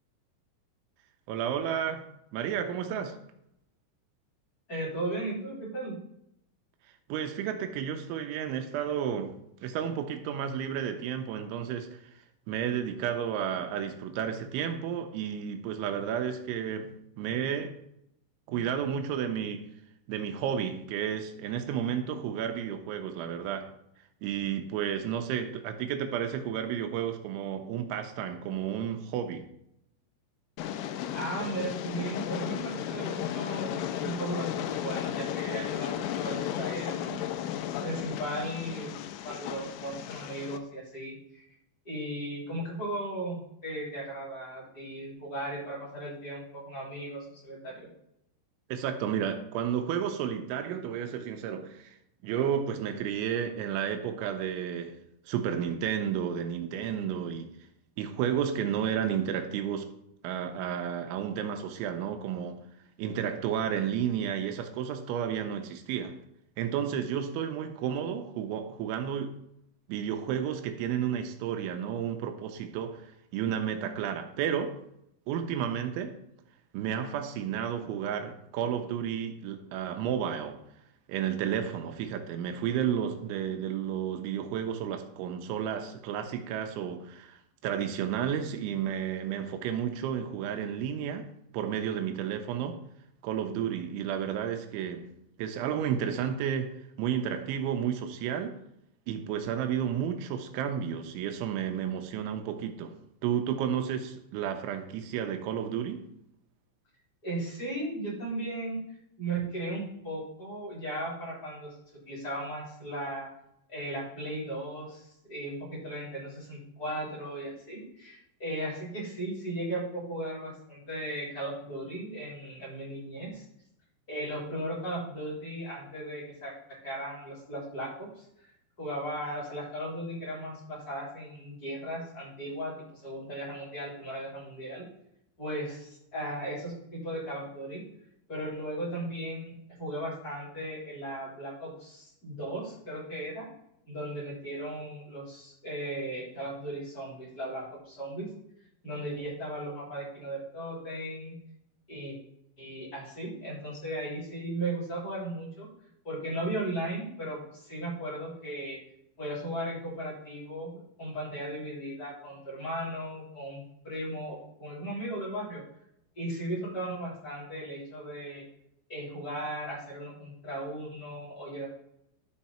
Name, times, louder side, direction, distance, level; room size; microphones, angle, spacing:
voice 1, 1.3-2.1 2.3-3.2 7.1-12.0 12.5-17.8 18.5-19.7 20.1-23.7 24.2-29.5 48.7-52.0 52.2-55.0 55.3-57.6 58.0-59.9 60.2-62.6 63.0-66.2 66.6-69.3 69.9-74.8 75.3-76.2 76.7-80.6 81.1-92.8 93.2-95.1 95.4-98.6 99.1-103.0 103.2-106.1, right 9 dB, 80° right, 3.0 m, -32 dB
voice 2, 4.7-5.9 31.1-37.1 37.4-37.5 37.8-38.9 39.2-41.4 41.8-47.9 107.2-108.8 109.2-111.7 112.0-113.3 113.7-123.4 124.1-126.5 126.8-128.5 128.8-134.8 135.4-137.8 138.3-139.5 139.8-143.4 143.9-148.2 148.8-151.3 151.9-152.2 152.6-155.7 156.0-158.8 159.2-165.6 166.1-168.4 168.9-171.7, right 1 dB, 20° left, 2.9 m, -36 dB
Train, 30.6-40.6, left 10 dB, 90° left, 3.3 m, -34 dB
13.0 x 4.5 x 4.3 m
omnidirectional pair, 5.8 m